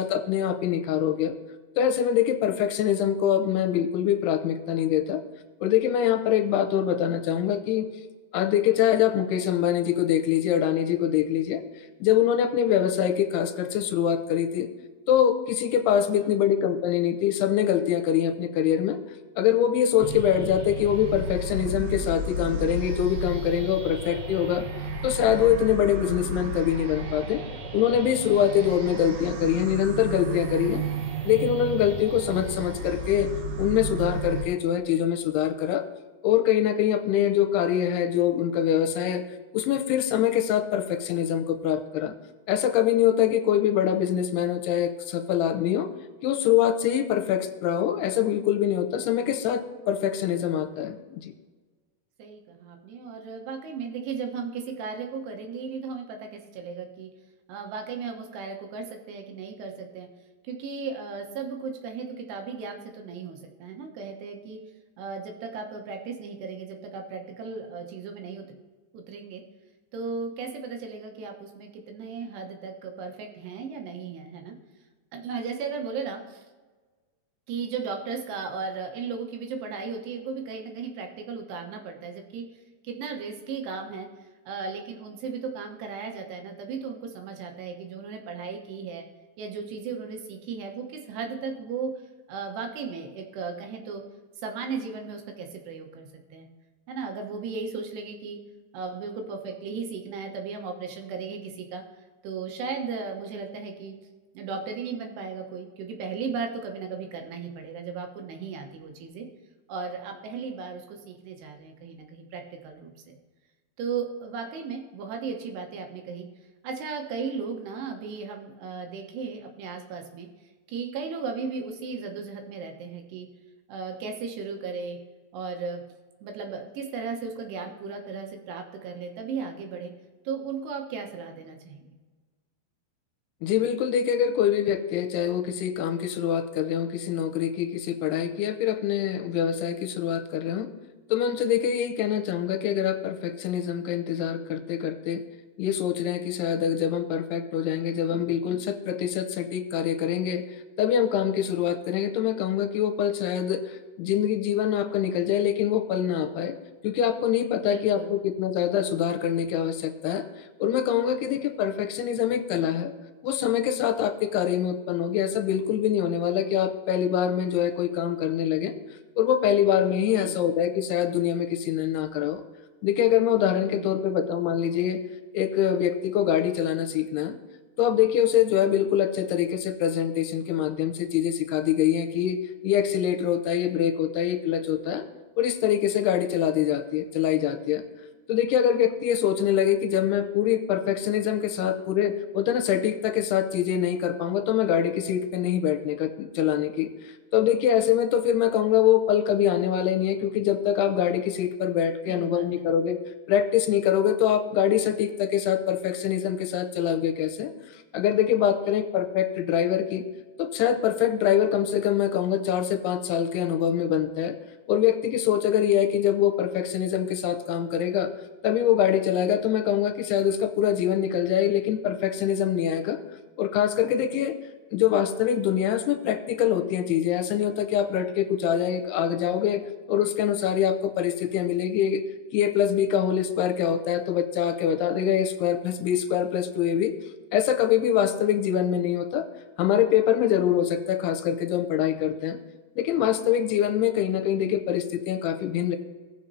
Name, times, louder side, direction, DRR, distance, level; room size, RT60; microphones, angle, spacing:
voice 1, 0.0-1.4 1.8-5.2 5.6-7.9 8.3-11.6 12.0-14.7 15.1-19.0 19.4-24.7 25.0-27.4 27.7-30.8 31.2-33.3 33.6-35.8 36.2-39.2 39.5-42.1 42.5-45.9 46.2-51.3 133.4-140.7 141.1-145.2 145.6-150.4 150.8-156.6 156.8-160.3 160.6-162.9 163.2-168.7 169.2-172.4 172.8-175.0 175.3-177.4 177.8-182.4 182.6-185.0 185.4-187.8 188.3-196.9 197.3-203.0 203.3-207.5 207.9-210.1 210.4-214.3 214.7-218.1 218.4-223.0 223.4-224.3 224.7-229.6 229.9-232.0 232.3-236.9 237.3-239.3 239.6-242.4 242.8-245.8, left 10 dB, 85° left, 7 dB, 2.7 m, -24 dB
sound 1, 20.0-34.4, right 2 dB, 70° right, 2.7 m, -33 dB
voice 2, 52.2-57.1 57.5-60.1 60.4-64.6 65.0-68.6 68.9-69.4 69.9-74.6 75.1-76.4 77.5-82.5 82.8-84.1 84.5-89.0 89.4-91.9 92.3-94.0 94.4-96.5 96.9-98.4 98.7-101.8 102.2-103.9 104.3-109.3 109.7-113.2 113.8-116.3 116.6-120.3 120.7-123.3 123.7-125.0 125.3-125.8 126.2-129.9 130.2-132.0 157.5-158.1 170.2-170.4 173.7-174.0 191.6-191.7 202.1-202.7 208.6-208.7, right 5 dB, 90° right, 3 dB, 3.2 m, -35 dB
17.0 x 6.6 x 2.7 m, 1.3 s
omnidirectional pair, 4.7 m